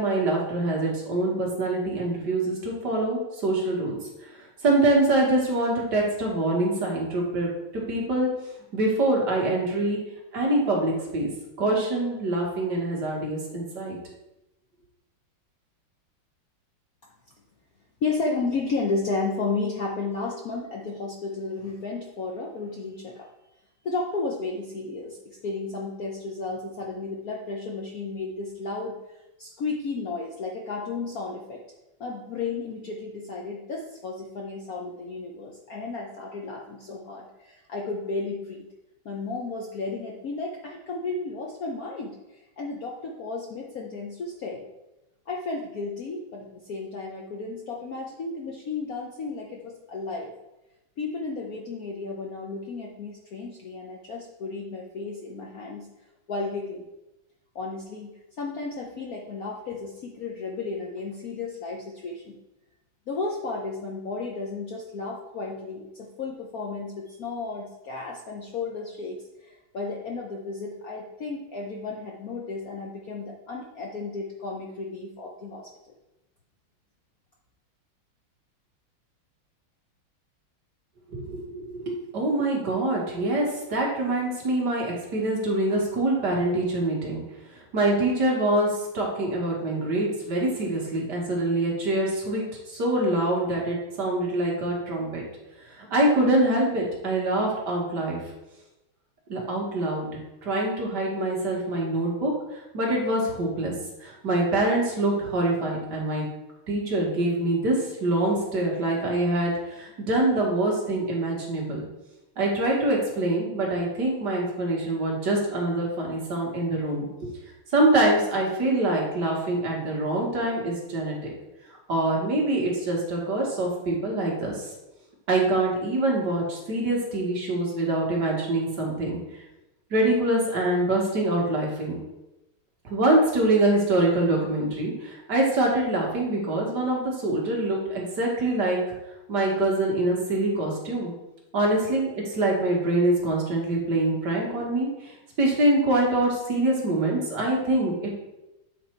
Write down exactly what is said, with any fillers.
My laughter has its own personality and refuses to follow social rules. Sometimes I just want to text a warning sign to, pe- to people before I enter any public space. Caution, laughing, and hazardous insight. Yes, I completely understand. For me, it happened last month at the hospital when we went for a routine checkup. The doctor was very serious, explaining some test results, and suddenly the blood pressure machine made this loud, squeaky noise like a cartoon sound effect. My brain immediately decided this was the funniest sound in the universe, and I started laughing so hard I could barely breathe. My mom was glaring at me like I had completely lost my mind, and the doctor paused mid sentence to stare. I felt guilty, but at the same time, I couldn't stop imagining the machine dancing like it was alive. People in the waiting area were now looking at me strangely, and I just buried my face in my hands while giggling. Honestly, sometimes I feel like my laughter is a secret rebellion against serious life situation. The worst part is my body doesn't just laugh quietly, it's a full performance with snorts, gasps, and shoulder shakes. By the end of the visit, I think everyone had noticed and I became the unattended comic relief of the hospital. Oh my god, yes, that reminds me my experience during a school parent teacher meeting. My teacher was talking about my grades very seriously, and suddenly a chair squeaked so loud that it sounded like a trumpet. I couldn't help it. I laughed out loud out loud, trying to hide myself my notebook, but it was hopeless. My parents looked horrified, and my teacher gave me this long stare like I had done the worst thing imaginable. I tried to explain, but I think my explanation was just another funny sound in the room. Sometimes I feel like laughing at the wrong time is genetic, or maybe it's just a curse of people like this. I can't even watch serious T V shows without imagining something ridiculous and bursting out laughing. Once during a historical documentary, I started laughing because one of the soldiers looked exactly like my cousin in a silly costume. Honestly, it's like my brain is constantly playing prank on me, especially in quiet or serious moments. I think it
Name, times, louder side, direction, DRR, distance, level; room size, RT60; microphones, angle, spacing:
voice 1, 0.0-4.0 4.6-8.3 8.7-10.0 10.3-11.3 11.6-14.0 81.1-87.2 87.5-95.2 95.8-98.2 99.3-103.7 104.0-106.2 106.7-111.8 112.4-117.3 117.7-121.3 121.9-124.7 125.3-129.2 129.9-132.0 132.8-138.8 139.3-141.1 141.5-148.2, right 2 dB, 55° right, -2 dB, 2.1 m, -25 dB
voice 2, 18.0-23.2 23.8-29.0 29.4-31.6 32.0-38.6 39.0-44.6 45.3-50.3 51.0-55.9 56.3-56.9 57.5-62.4 63.1-75.7, left 3 dB, 60° left, -1 dB, 1.0 m, -33 dB
8.2 x 4.2 x 4.4 m, 0.95 s
omnidirectional pair, 2.3 m